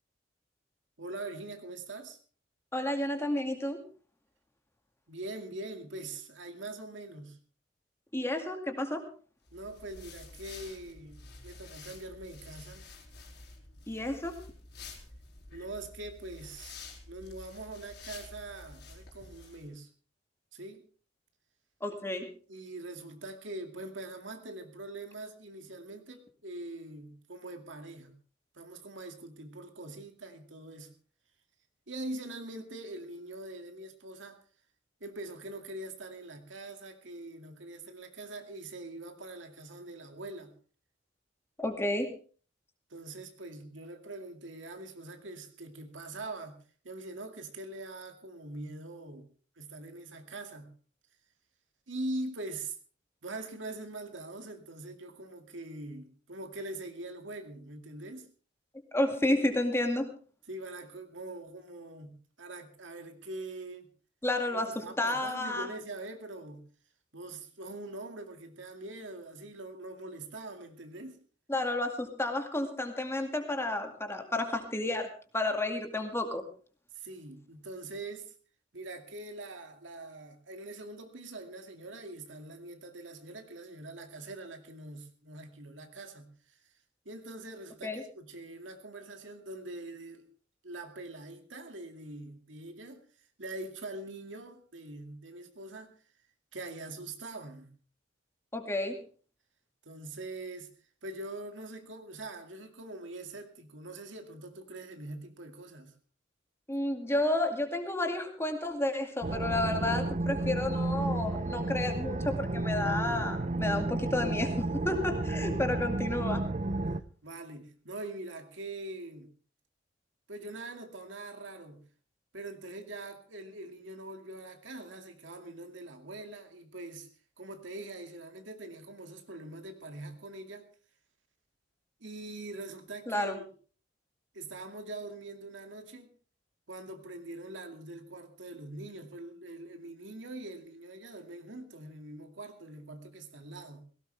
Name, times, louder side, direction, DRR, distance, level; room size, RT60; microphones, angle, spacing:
voice 1, 1.0-2.2 5.1-7.4 9.5-12.8 15.5-16.7 17.1-19.9 20.5-20.8 22.5-28.1 28.5-30.9 31.9-34.4 35.0-40.5 42.9-46.6 46.8-49.3 49.6-50.7 51.9-52.8 53.2-58.3 60.5-63.9 64.5-66.7 67.1-71.2 76.9-78.3 78.7-86.6 87.1-90.3 90.6-93.0 93.4-95.9 96.5-97.7 99.9-100.7 101.0-105.9 116.8-119.3 120.3-121.8 122.3-127.1 127.4-130.6 132.0-133.5 134.3-136.1 136.7-143.9, right 2 dB, 85° right, 6 dB, 2.3 m, -43 dB
voice 2, 2.7-3.8 8.1-9.0 13.9-14.4 21.8-22.3 41.6-42.1 58.9-60.1 64.2-65.7 71.5-76.4 87.8-88.0 98.5-99.0 106.7-116.4 133.1-133.4, left 1 dB, 15° left, 5 dB, 2.2 m, -31 dB
sound 1, 9.5-19.7, left 3 dB, 60° left, 4.2 m, -50 dB
sound 2, 109.2-117.0, right 2 dB, 40° right, 0.6 m, -32 dB
17.5 x 17.0 x 3.4 m, 0.39 s
head